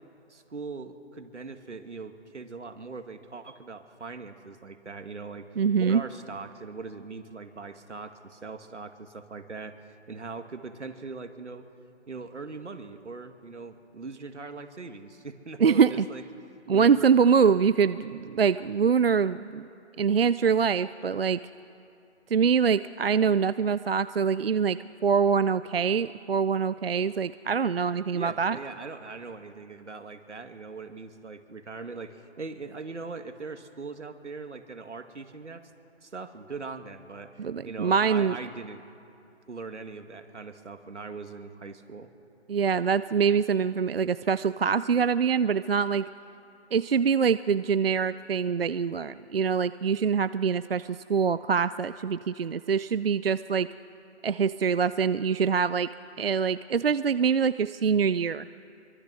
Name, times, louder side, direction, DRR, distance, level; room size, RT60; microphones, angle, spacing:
voice 1, 0.3-5.5 5.8-9.8 10.1-11.7 12.1-16.2 16.7-17.2 28.1-35.7 36.0-38.9 39.5-42.1, right 4 dB, 85° right, 7 dB, 2.3 m, -41 dB
voice 2, 5.6-6.0 15.6-16.1 16.7-19.7 20.0-21.4 22.3-28.6 37.4-38.4 42.5-46.1 46.7-53.7 54.2-55.9 56.2-58.5, right 6 dB, 55° right, 15 dB, 0.5 m, -24 dB
24.5 x 24.0 x 6.4 m, 2.7 s
hypercardioid pair, 170°, 35 cm